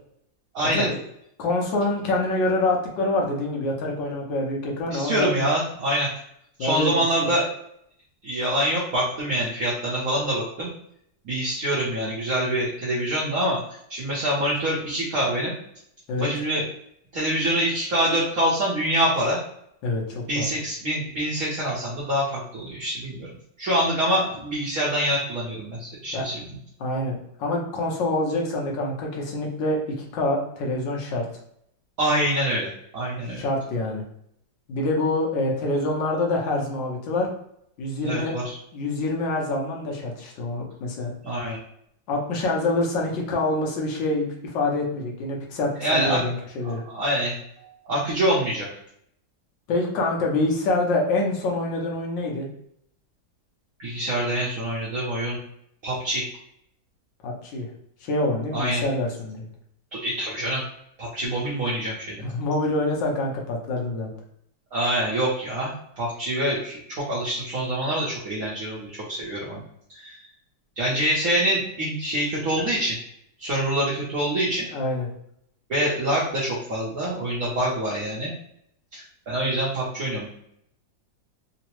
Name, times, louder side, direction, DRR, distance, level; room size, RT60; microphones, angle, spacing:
voice 1, 0.5-0.9 4.9-6.1 6.6-7.5 8.2-10.7 11.2-13.6 13.9-15.5 16.1-16.6 17.1-19.4 20.3-23.3 23.6-26.4 32.0-33.4 38.0-38.6 41.2-41.6 45.8-46.2 46.6-48.7 53.8-55.4 55.8-56.3 58.5-58.8 59.9-60.6 61.0-62.2 64.7-69.6 69.9-70.2 70.8-73.0 73.4-74.7 75.7-78.3 78.9-80.3, right 1 dB, 60° right, -6 dB, 1.0 m, -25 dB
voice 2, 1.4-5.5 6.6-7.3 16.1-16.3 19.8-20.5 26.1-26.2 26.8-29.8 30.1-31.2 33.3-34.0 34.7-37.3 37.8-38.3 38.7-41.1 42.1-46.8 49.7-52.5 57.2-57.7 58.0-59.5 62.2-64.1 74.7-75.1, left 2 dB, 80° left, -1 dB, 1.4 m, -26 dB
3.7 x 2.0 x 2.9 m, 0.71 s
omnidirectional pair, 2.0 m